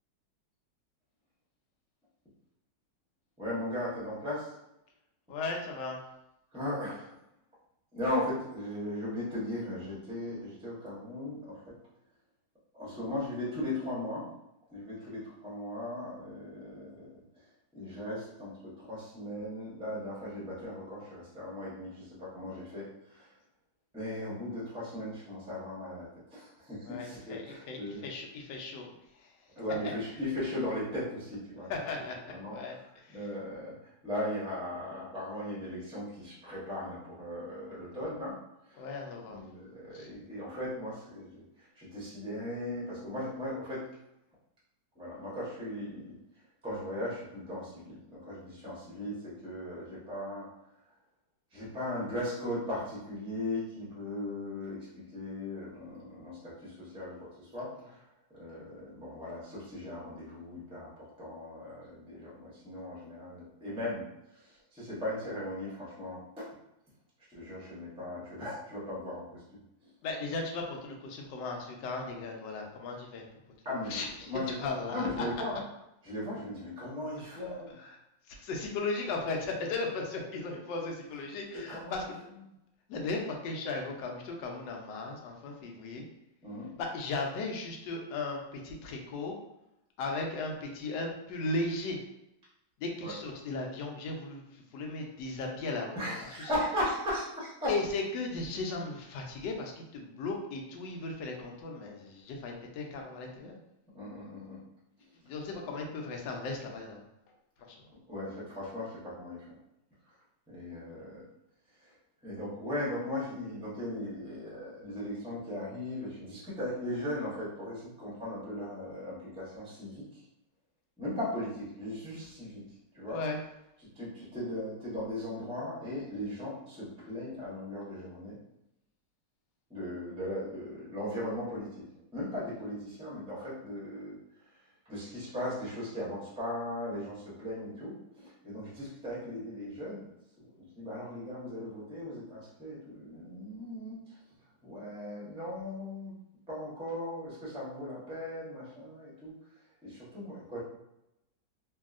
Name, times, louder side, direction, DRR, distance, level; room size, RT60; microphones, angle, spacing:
voice 1, 3.4-4.6 6.5-7.1 7.9-11.7 12.7-14.3 14.7-17.1 17.7-23.3 23.9-28.0 29.6-31.8 32.3-32.6 33.1-33.8 34.0-38.4 38.7-38.8 39.3-43.8 44.9-46.1 46.6-50.5 51.5-58.0 58.3-64.1 64.3-66.5 67.3-69.4 73.6-74.6 74.9-75.6 76.0-77.7 81.5-82.0 86.4-86.7 93.0-93.1 95.9-97.7 103.9-104.6 105.5-105.6 108.1-109.5 110.5-111.2 111.8-111.9 112.2-120.0 121.0-122.6 122.9-123.2 123.9-128.4 129.7-131.8 132.1-134.2 134.9-144.2 144.6-146.1 146.5-149.3 149.8-150.6, left 1 dB, 5° right, -8 dB, 0.6 m, -38 dB
voice 2, 5.3-6.0 15.0-15.1 26.8-28.9 29.2-29.3 31.7-33.2 38.0-38.1 38.7-39.4 39.9-40.1 70.0-73.3 73.9-75.3 77.3-78.0 78.3-82.3 82.9-86.0 86.8-89.4 90.0-92.0 92.8-96.5 97.7-103.6 105.2-107.0 107.7-107.8 123.1-123.4, left 3 dB, 80° left, 1 dB, 1.3 m, -37 dB
3.0 x 2.7 x 2.4 m, 0.86 s
omnidirectional pair, 1.9 m